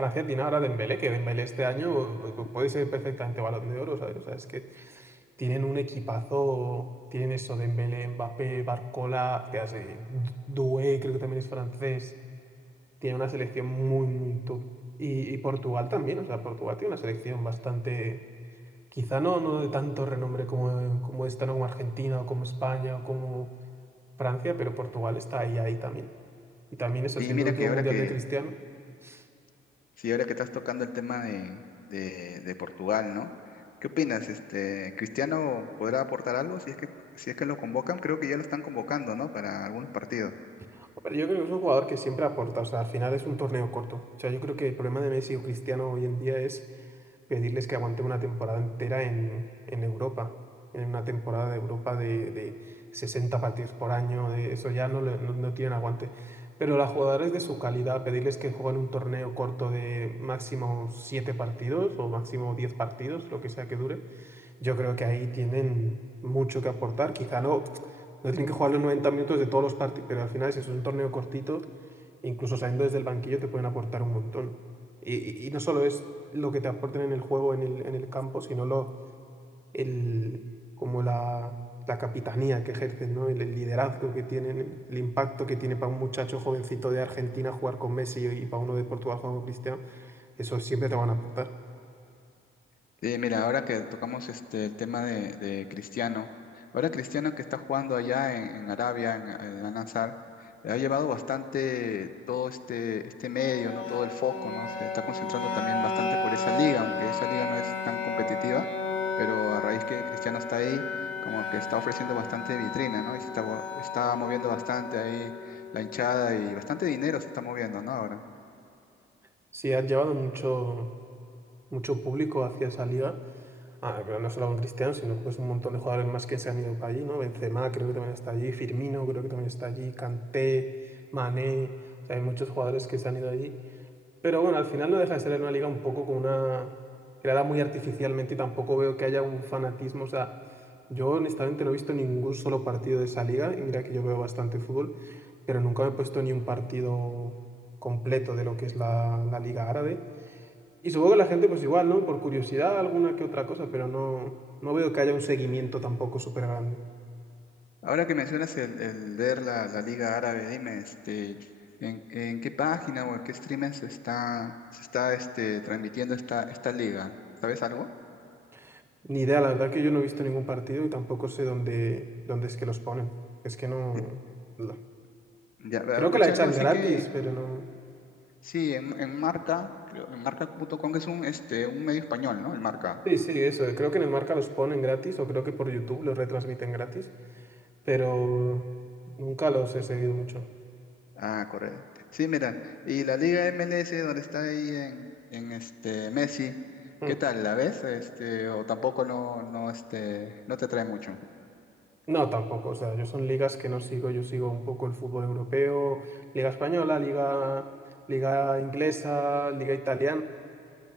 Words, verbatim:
gracia tiene ahora Dembélé, que Dembélé este año puede ser perfectamente Balón de Oro, ¿sabes? O sea, es que tienen un equipazo, tienen eso, Dembélé, Mbappé, Barcola, que hace Doué, creo que también es francés. Tiene una selección muy, muy top. Y, y Portugal también, o sea, Portugal tiene una selección bastante, quizá no, no de tanto renombre como, como esta, no como Argentina o como España o como Francia, pero Portugal está ahí, ahí también. Y también eso, sí, siendo mira que ahora que, de Cristiano. Sí, ahora que estás tocando el tema de, de, de Portugal, ¿no? ¿Qué opinas? Este, ¿Cristiano podrá aportar algo si es que, si es que lo convocan? Creo que ya lo están convocando, ¿no? Para algunos partidos. Pero yo creo que es un jugador que siempre aporta, o sea, al final es un torneo corto. O sea, yo creo que el problema de Messi o Cristiano hoy en día es pedirles que aguanten una temporada entera en, en Europa, en una temporada de Europa de, de sesenta partidos por año, de eso ya no, no, no tienen aguante. Pero los jugadores de su calidad, pedirles que jueguen un torneo corto de máximo siete partidos o máximo diez partidos, lo que sea que dure, yo creo que ahí tienen mucho que aportar. Quizá no... No tienen que jugar los noventa minutos de todos los partidos, pero al final si es un torneo cortito, incluso saliendo desde el banquillo te pueden aportar un montón. Y, y, y no solo es lo que te aporten en el juego, en el, en el campo, sino lo, el, como la, la capitanía que ejercen, ¿no? el, el liderazgo que tienen, el impacto que tiene para un muchacho jovencito de Argentina jugar con Messi y para uno de Portugal jugar con Cristiano. Eso siempre te van a aportar. Sí, mira, ahora que tocamos este, el tema de, de Cristiano, ahora Cristiano, que está jugando allá en, en Arabia, en, en Al-Nassr, ha llevado bastante todo este, este medio, ¿no? Todo el foco, ¿no? Se está concentrando también bastante por esa liga, aunque esa liga no es tan competitiva, pero a raíz que Cristiano está ahí, como que está ofreciendo bastante vitrina, ¿no? Y se está, está moviendo bastante ahí la hinchada y bastante dinero se está moviendo, ¿no? Ahora. Sí, ha llevado mucho, mucho público hacia esa liga. Ah, pero no solo con Cristiano, sino pues un montón de jugadores más que se han ido para allí, ¿no? Benzema creo que también está allí, Firmino creo que también está allí, Kanté, Mané, o sea, hay muchos jugadores que se han ido allí. Pero bueno, al final no deja de ser una liga un poco con una... creada muy artificialmente y tampoco veo que haya un fanatismo, o sea, yo honestamente no he visto ningún solo partido de esa liga, y mira que yo veo bastante fútbol, pero nunca me he puesto ni un partido completo de lo que es la, la liga árabe. Y supongo que la gente pues igual, ¿no? Por curiosidad alguna que otra cosa, pero no, no veo que haya un seguimiento tampoco súper grande. Ahora que mencionas el, el ver la, la Liga Árabe, dime, este, ¿en, en qué página o en qué streaming se está, se está este, transmitiendo esta, esta liga? ¿Sabes algo? Ni idea, la verdad que yo no he visto ningún partido y tampoco sé dónde, dónde es que los ponen. Es que no... no. Ya, creo que la echan gratis, que... pero no... Sí, en, en Marca, en marca punto com, que es un, este, un medio español, ¿no? El Marca. Sí, sí, eso. Creo que en el Marca los ponen gratis, o creo que por YouTube los retransmiten gratis, pero nunca los he seguido mucho. Ah, correcto. Sí, mira, y la Liga M L S, donde está ahí en, en este Messi, ¿qué mm. tal? ¿La ves? Este, ¿O tampoco no, no, este, no te atrae mucho? No, tampoco. O sea, yo son ligas que no sigo. Yo sigo un poco el fútbol europeo, Liga Española, Liga... Liga inglesa, liga italiana,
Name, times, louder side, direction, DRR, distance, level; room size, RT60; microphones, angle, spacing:
voice 1, 0.0-12.1 13.0-14.6 15.0-18.2 18.9-23.5 24.2-26.1 26.7-28.6 29.0-29.2 40.8-46.6 47.3-50.3 50.7-52.6 52.9-67.7 68.2-71.7 72.2-74.5 75.0-76.0 76.3-78.9 79.7-80.4 80.8-81.6 81.9-90.1 90.4-91.5 119.5-120.9 121.7-123.2 123.8-130.7 131.1-131.7 132.1-133.6 134.2-136.7 137.2-140.3 140.9-147.4 147.8-150.4 150.8-154.3 154.6-156.8 168.5-173.1 173.4-174.2 174.6-174.8 176.0-177.7 183.1-187.1 187.9-188.6 189.1-190.5 197.0-197.2 202.1-207.6 208.1-210.2, right 2 dB, 10° right, 10 dB, 0.6 m, -29 dB
voice 2, 27.2-28.2 30.0-31.6 31.9-33.3 33.8-36.9 37.2-40.3 93.0-96.3 96.7-100.2 100.6-108.6 109.2-118.2 157.8-161.4 161.8-167.1 167.4-167.9 175.6-177.0 178.4-183.0 191.2-191.8 192.1-195.1 195.3-196.5 197.1-201.2, left 8 dB, 45° left, 11 dB, 0.6 m, -31 dB
sound 1, 103.4-117.3, left 4 dB, 80° left, 1.2 m, -33 dB
11.0 x 7.2 x 9.1 m, 2.5 s
cardioid pair, 90°, 20 cm